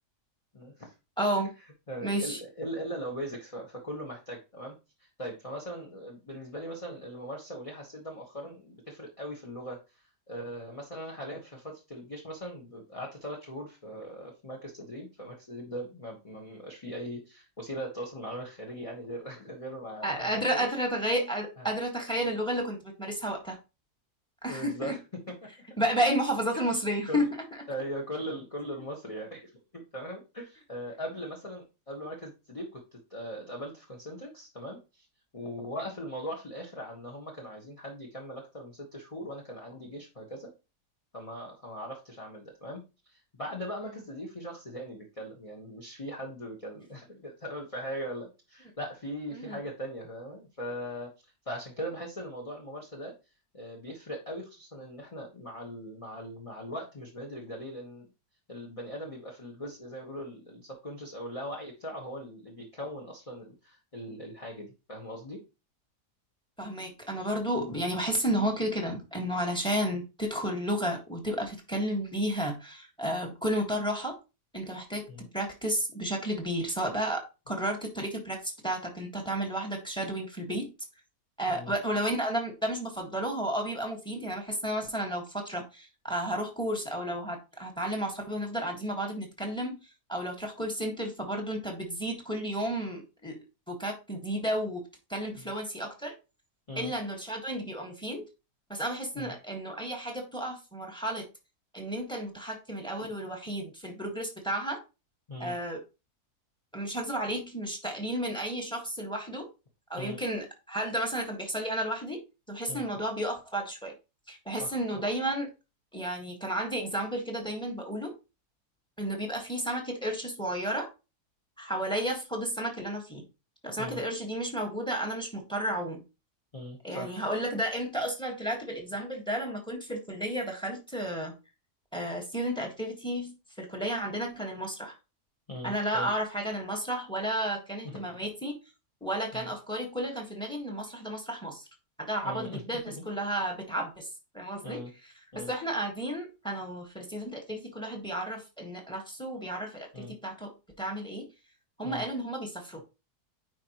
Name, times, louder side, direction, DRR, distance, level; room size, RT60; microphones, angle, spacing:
voice 1, 0.5-0.9 1.9-4.7 5.0-20.7 21.6-21.7 24.5-25.0 25.3-25.7 27.1-27.3 27.7-32.8 33.1-35.1 35.3-40.5 41.1-42.8 43.1-51.1 51.4-53.1 53.5-58.1 58.5-65.4 75.1-75.3 81.5-81.7 95.4-95.5 96.7-96.9 99.1-99.3 102.9-103.1 105.3-105.5 110.0-110.2 112.7-112.9 114.6-114.8 123.8-124.0 126.5-127.1 135.5-136.1 137.8-138.2 139.3-139.5 142.2-143.0 144.6-144.9 145.3-145.5 149.9-150.2 151.8-152.0, equal, 25° left, -1 dB, 1.2 m, -40 dB
voice 2, 1.2-1.5 2.0-2.4 20.0-23.6 24.4-25.0 25.8-27.3 49.3-49.6 66.6-74.2 74.5-75.0 75.3-77.2 77.5-80.7 81.4-89.8 90.1-93.4 93.7-94.8 95.1-96.1 96.8-98.2 98.7-101.3 101.7-104.8 105.4-105.8 106.7-109.5 109.9-112.2 112.5-113.9 114.3-115.5 115.9-118.1 119.0-120.9 121.6-123.2 123.6-126.0 126.8-131.3 131.9-134.9 135.6-138.6 139.0-141.7 142.0-144.1 144.3-144.8 145.5-150.5 150.8-151.3 151.8-152.8, right 1 dB, 5° left, 3 dB, 1.6 m, -32 dB
9.5 x 4.6 x 3.0 m, 0.28 s
omnidirectional pair, 1.7 m